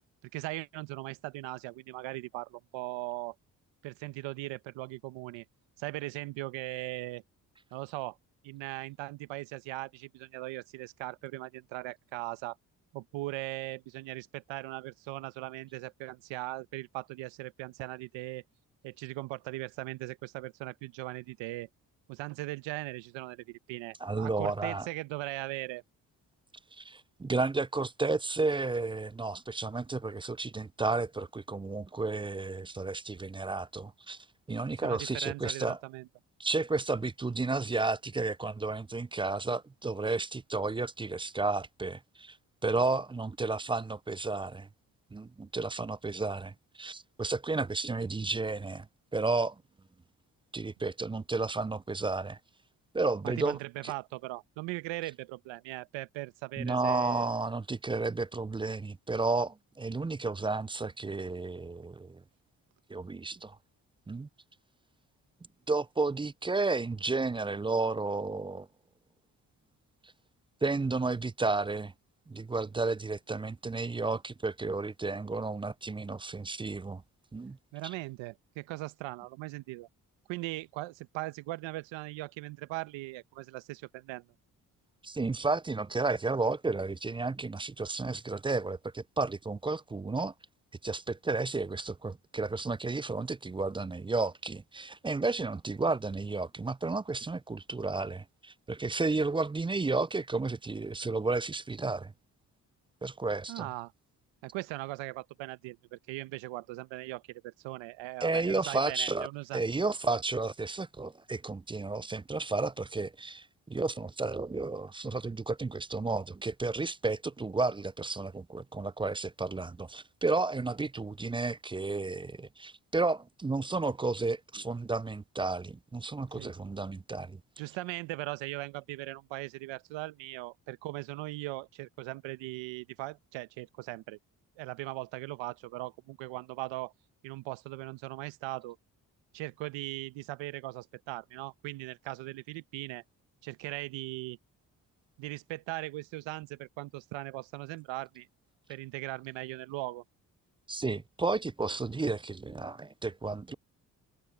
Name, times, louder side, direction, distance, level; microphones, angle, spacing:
voice 1, 0.3-3.3 3.8-5.4 5.8-7.2 7.7-8.2 8.4-12.6 12.9-18.4 18.8-21.7 22.1-25.8 34.8-36.1 53.2-57.3 77.7-79.9 80.3-84.2 103.5-103.9 104.4-109.6 126.4-126.5 127.6-134.2 134.6-136.9 137.2-138.8 139.3-143.0 143.4-144.4 145.2-148.3 148.7-150.0, right 19 dB, 80° right, 1.2 m, -39 dB
voice 2, 24.0-24.9 26.7-35.8 36.4-42.4 42.6-44.7 45.1-48.9 49.1-49.6 50.5-52.4 52.9-53.9 56.6-62.2 62.9-63.6 64.1-64.3 65.7-68.7 70.6-71.9 72.3-77.0 77.3-77.6 77.8-77.9 85.0-90.3 90.8-102.1 103.0-103.7 108.2-109.3 109.5-127.4 150.7-153.5, right 3 dB, 10° right, 0.4 m, -32 dB
hypercardioid pair, 40°, 45 cm